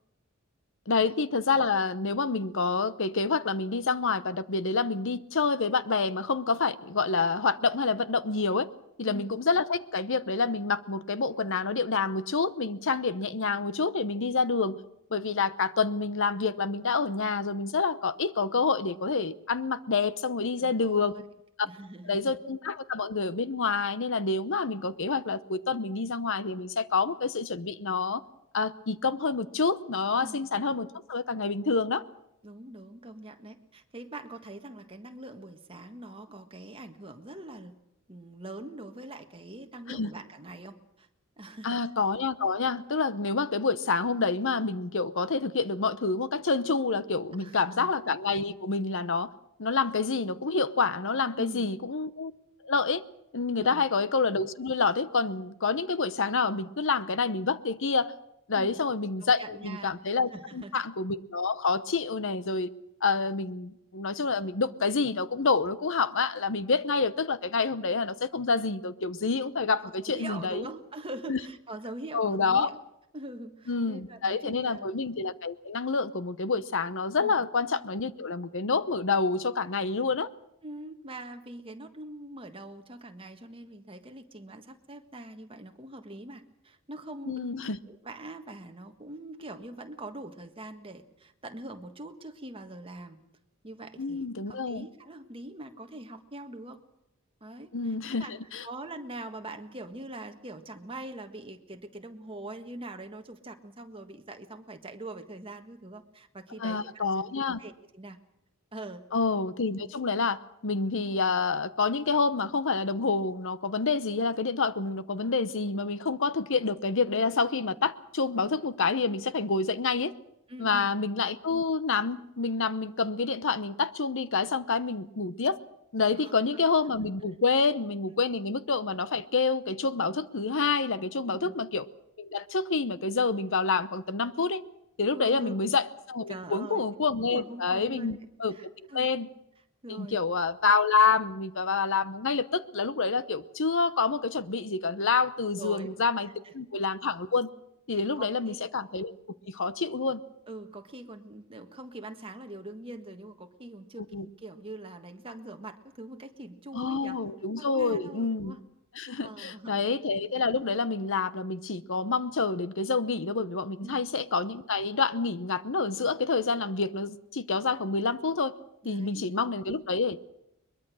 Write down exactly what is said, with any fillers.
Đấy, thì thật ra là nếu mà mình có cái kế hoạch là mình đi ra ngoài và đặc biệt đấy là mình đi chơi với bạn bè mà không có phải, gọi là, hoạt động hay là vận động nhiều ấy, thì là mình cũng rất là thích cái việc đấy là mình mặc một cái bộ quần áo nó điệu đàm một chút, mình trang điểm nhẹ nhàng một chút để mình đi ra đường. Bởi vì là cả tuần mình làm việc là mình đã ở nhà rồi, mình rất là có ít có cơ hội để có thể ăn mặc đẹp xong rồi đi ra đường, ờ, đấy, rồi tương tác với cả mọi người ở bên ngoài. Nên là nếu mà mình có kế hoạch là cuối tuần mình đi ra ngoài thì mình sẽ có một cái sự chuẩn bị nó, à, kỳ công hơn một chút, nó xinh xắn hơn một chút so với cả ngày bình thường đó. Đúng, đúng, công nhận đấy. Thế bạn có thấy rằng là cái năng lượng buổi sáng nó có cái ảnh hưởng rất là, ừm, lớn đối với lại cái năng lượng của bạn cả ngày không? À, có nha, có nha. Tức là nếu mà cái buổi sáng hôm đấy mà mình, kiểu, có thể thực hiện được mọi thứ một cách trơn tru là, kiểu, mình cảm giác là cả ngày của mình là nó nó làm cái gì nó cũng hiệu quả, nó làm cái gì Ừm. cũng cũng lợi ấy. Ừm, người ta hay có cái câu là đầu xuôi đuôi lọt ấy, còn có những cái buổi sáng nào mà mình cứ làm cái này mình vấp cái kia. Đấy, Ừm, xong rồi mình công dậy nhận mình cảm nha. thấy là tâm trạng của mình nó khó chịu này, rồi, ờ, mình nói chung là mình đụng cái gì nó cũng đổ, nó cũng hỏng á, là mình biết ngay lập tức là cái ngày hôm đấy là nó sẽ không ra gì rồi, kiểu gì cũng phải gặp một Có cái dấu chuyện gì hiệu, đúng đấy. không? Có dấu hiệu, Ừ, có dấu đó. hiệu. Ừ, Ừm, thế còn đấy, thế nên là với mình thì là cái cái năng lượng của một cái buổi sáng nó rất là Ừm. quan trọng, nó như kiểu là một cái nốt mở đầu cho cả ngày luôn á. Ừm, và vì cái nốt, ưm, mở đầu cho cả ngày cho nên mình thấy cái lịch trình bạn sắp xếp ra như vậy nó cũng hợp lý mà. Nó không bị Ừm. vội vã và nó cũng, kiểu như, vẫn có đủ thời gian để tận hưởng một chút trước khi vào giờ làm. Như vậy thì Ừm, đúng hợp rồi. lý, khá là hợp lý mà có thể học theo được. Đấy, Ừm. nhưng mà có lần nào mà bạn, kiểu như là, kiểu, chẳng may là bị cái đ cái đồng hồ hay như nào đấy nó trục trặc xong rồi bị dậy xong phải chạy đua với thời gian các thứ không? Và khi đấy À, thì bạn xử có lý vấn nha. đề như thế nào? Ờ. Ờ, thì nói chung đấy là mình thì, ờ, có những cái hôm mà không phải là đồng hồ nó có vấn đề gì hay là cái điện thoại của mình nó có vấn đề gì mà mình không có thực hiện được cái việc đấy là sau khi mà tắt chuông báo thức một cái thì là mình sẽ phải ngồi dậy ngay ấy. Ừm, ừm. Mà mình lại cứ nằm, mình nằm mình cầm cái điện thoại mình tắt chuông đi cái xong cái mình ngủ tiếp. Đấy, thì có những cái hôm mà mình ngủ quên, mình ngủ quên đến cái mức độ mà nó phải kêu cái chuông báo thức thứ hai là cái chuông báo thức mà, kiểu, mình đặt trước khi mà cái giờ mình vào làm khoảng tầm năm phút ấy, thì lúc đấy là mình mới Ừ, dậy, xong rồi mình trời cuống ơi, cuồng, cuống cuồng lên. cuống Đấy, cuồng mình lên. mở máy tính lên, mình, Rồi. kiểu, à, vào làm, mình vào vào làm ngay lập tức là lúc đấy là, kiểu, chưa có một cái chuẩn bị gì cả, lao từ Rồi. giường ra máy tính rồi làm thẳng luôn. Thì đến lúc Có đấy là mình sẽ khi cảm thấy cực kỳ khó chịu luôn. Ừ, có khi còn, ừm, kiểu, không kịp ăn sáng là điều đương nhiên rồi, nhưng mà có khi còn chưa kịp, Ừm. kiểu như là, đánh răng rửa mặt các thứ một cách chỉn chu ấy nhỉ? Ồ, đúng Qua loa rồi, thôi, đúng ừm. không? Ờ. Đấy, thế thế là lúc đấy là mình làm là mình chỉ có mong chờ đến cái giờ nghỉ thôi, bởi vì bọn mình hay sẽ có những cái đoạn nghỉ ngắn ở giữa cái thời gian làm việc nó d chỉ kéo dài khoảng mười lăm phút thôi, thì mình Đấy. chỉ mong đến cái lúc đấy để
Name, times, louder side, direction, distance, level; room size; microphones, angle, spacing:
voice 1, 0.9-8.7 9.0-14.8 15.1-21.2 22.0-28.2 28.5-32.0 39.9-40.1 41.6-49.3 49.6-52.3 52.6-53.0 53.3-58.1 58.5-62.7 63.0-70.7 71.3-71.4 72.1-72.7 73.7-80.3 87.3-87.8 94.0-94.9 97.7-98.6 106.6-107.6 109.1-120.1 120.6-125.6 125.9-131.9 132.2-134.6 135.0-138.6 138.9-139.3 139.9-147.5 147.9-149.1 149.5-150.2 154.1-154.3 156.7-158.6 159.0-168.5 168.8-170.3, left 4 dB, 60° left, 0.9 m, -28 dB
voice 2, 20.6-21.2 21.6-22.4 30.2-30.4 32.4-37.7 38.1-41.1 41.4-41.8 47.3-47.9 51.4-51.7 53.6-53.9 58.5-58.8 59.2-60.0 60.3-60.7 69.8-72.8 73.1-74.9 77.2-77.4 80.6-87.4 87.8-93.2 93.6-96.8 97.4-98.3 98.6-107.1 107.5-108.2 108.7-109.0 120.5-120.9 126.1-126.3 131.3-131.6 135.1-135.6 136.3-136.8 137.1-138.2 138.5-139.1 139.8-140.2 145.5-145.9 146.4-146.5 147.9-148.6 150.5-154.0 154.4-157.2 157.6-158.6 159.2-159.8 163.8-164.0 168.8-169.2, right 1 dB, 25° right, 1.6 m, -43 dB
22.0 x 21.5 x 6.3 m
head